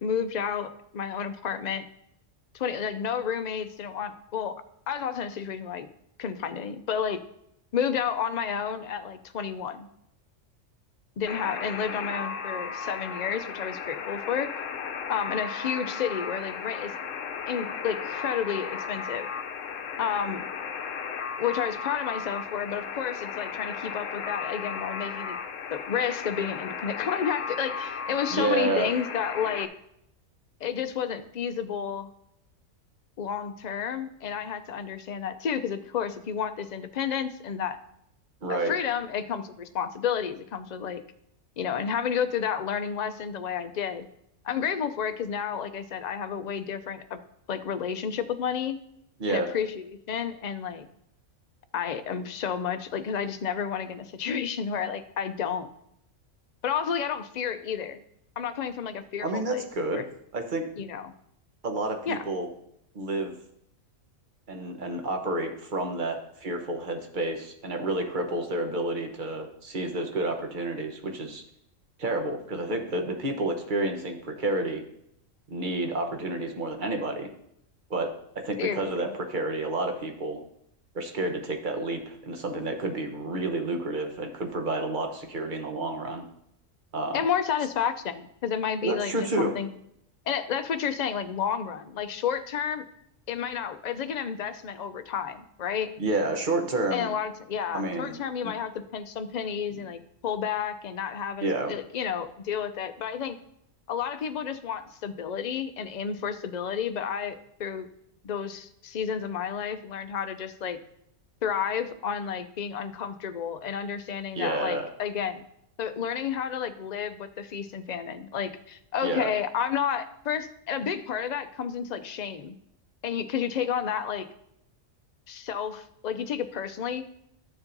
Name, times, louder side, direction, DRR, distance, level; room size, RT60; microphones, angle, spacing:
voice 1, 0.0-1.9 2.5-5.9 6.2-7.2 7.7-9.9 11.2-14.5 15.1-16.9 17.5-19.3 20.0-20.4 21.4-25.4 25.7-29.7 30.6-32.1 33.2-37.8 38.5-41.0 41.6-44.1 44.4-47.2 47.5-48.8 49.3-50.9 51.7-55.7 56.6-58.0 58.4-59.7 59.9-60.1 60.8-61.1 62.1-62.2 78.6-79.1 87.1-89.7 90.3-92.8 93.3-95.9 96.9-103.4 103.9-107.9 108.2-110.8 111.4-115.5 115.8-122.6 123.0-124.3 125.3-127.0, left 8 dB, 55° left, 10 dB, 0.4 m, -31 dB
Alarm, 11.3-29.7, left 6 dB, 75° left, 1.0 m, -35 dB
voice 2, 28.3-28.9 38.4-38.7 49.2-49.5 59.2-60.0 60.3-60.6 61.6-62.5 62.9-63.4 64.5-71.4 72.0-74.8 75.5-77.3 77.9-80.4 80.9-86.2 86.9-87.2 88.8-89.5 96.0-97.1 97.7-98.2 98.4-98.5 99.7-99.8 101.4-101.7 114.3-114.9 119.0-119.3, right 2 dB, 40° right, 4 dB, 1.1 m, -30 dB
12.5 x 7.1 x 2.7 m, 0.76 s
omnidirectional pair, 1.4 m